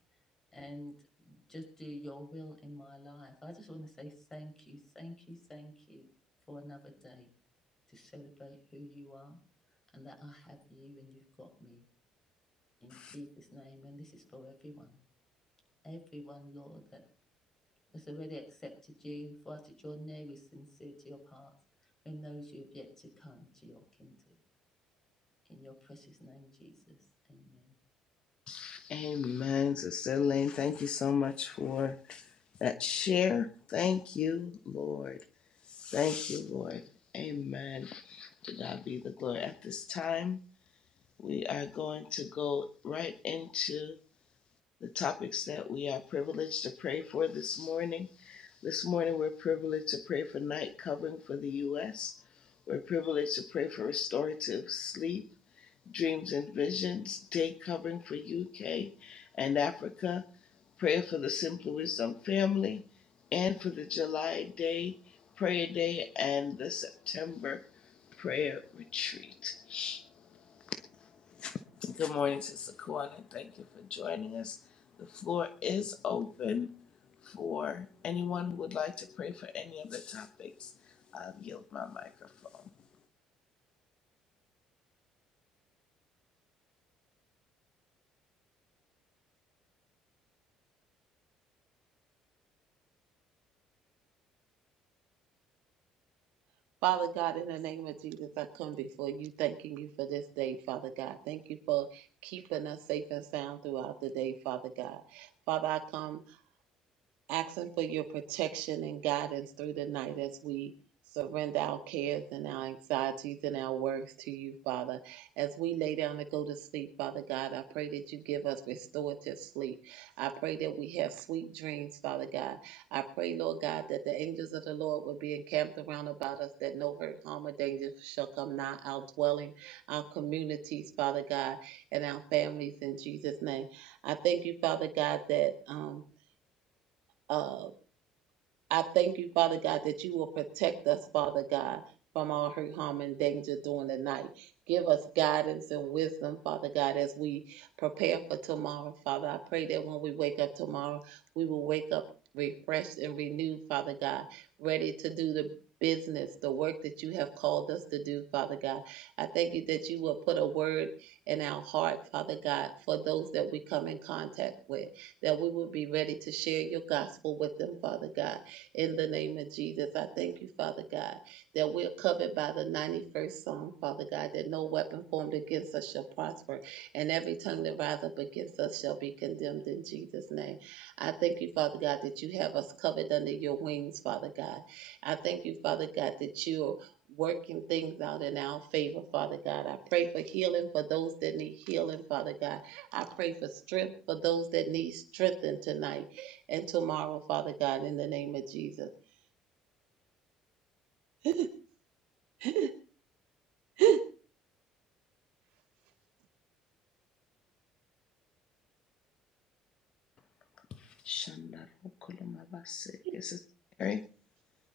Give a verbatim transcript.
and just do your will in my life. I just want to say thank you, thank you, thank you for another day to celebrate who you are and that I have you and you've got me. In Jesus' name, and this is for everyone. Everyone, Lord, that has already accepted you, for us to draw near with sincerity of heart, and those who have yet to come to your kingdom. In your precious name, Jesus. Amen. Amen. Sister Elaine, thank you so much for that share. Thank you, Lord. Thank you, Lord. Amen. To God be the glory. At this time, we are going to go right into the topics that we are privileged to pray for this morning. This morning we're privileged to pray for night covering for the U S We're privileged to pray for restorative sleep, dreams and visions, day covering for U K and Africa, prayer for the Simply Wisdom family, and for the July Day Prayer Day and the September Prayer Retreat. Good morning, Sister Kwana. Thank you for joining us. The floor is open for anyone who would like to pray for any of the topics. I'll yield my microphone. Father God, in the name of Jesus, I come before you, thanking you for this day, Father God. Thank you for keeping us safe and sound throughout the day, Father God. Father, I come asking for your protection and guidance through the night as we surrender our cares and our anxieties and our worries to you, Father. As we lay down to go to sleep, Father God, I pray that you give us restorative sleep. I pray that we have sweet dreams, Father God. I pray, Lord God, that the angels of the Lord will be encamped around about us, that no hurt, harm, or danger shall come nigh our dwelling, our communities, Father God, and our families in Jesus' name. I thank you, Father God, that um uh I thank you, Father God, that you will protect us, Father God, from all hurt, harm, and danger during the night. Give us guidance and wisdom, Father God, as we prepare for tomorrow, Father. I pray that when we wake up tomorrow, we will wake up refreshed and renewed, Father God, ready to do the business, the work that you have called us to do, Father God. I thank you that you will put a word in our heart, Father God, for those that we come in contact with, that we will be ready to share your gospel with them, Father God. In the name of Jesus, I thank you, Father God, that we're covered by the ninety-first Psalm, Father God, that no weapon formed against us shall prosper, and every tongue that rise up against us shall be condemned in Jesus' name. I thank you, Father God, that you have us covered under your wings, Father God. I thank you, Father God, that you're working things out in our favor, Father God. I pray for healing for those that need healing, Father God. I pray for strength for those that need strengthened tonight and tomorrow, Father God, in the name of Jesus. Is it Mary?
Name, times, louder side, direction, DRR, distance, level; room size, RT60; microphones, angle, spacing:
voice 1, 0.5-0.9 1.2-6.1 6.5-7.3 7.9-9.4 9.9-11.9 12.8-15.0 15.8-17.0 17.9-21.5 21.8-24.1 25.5-27.0 27.3-27.8, equal, 20° left, 5 dB, 5.6 m, -49 dB
voice 2, 28.5-32.2 32.6-35.2 35.8-36.8 37.1-40.4 41.2-43.9 44.9-52.1 52.7-55.2 55.9-60.2 60.8-62.8 63.3-64.9 65.4-67.6 68.2-68.6 68.9-70.0 70.7-70.8 71.4-71.5 71.8-73.5 73.9-74.6 75.2-76.7 77.3-80.7 81.1-82.1 211.1-211.6 212.2-212.9 213.2-213.4 213.8-214.0, left 7 dB, 50° left, 11 dB, 1.1 m, -34 dB
voice 3, 96.8-106.4 107.3-110.7 111.1-136.0 137.3-137.7 138.7-141.8 142.1-152.0 152.3-155.5 155.8-198.9 201.2-201.5 202.4-202.7 203.8-204.0 213.0-213.2, right 12 dB, 90° right, 8 dB, 1.7 m, -33 dB
22.0 x 11.5 x 4.1 m, 0.38 s
cardioid pair, 110°, 2 cm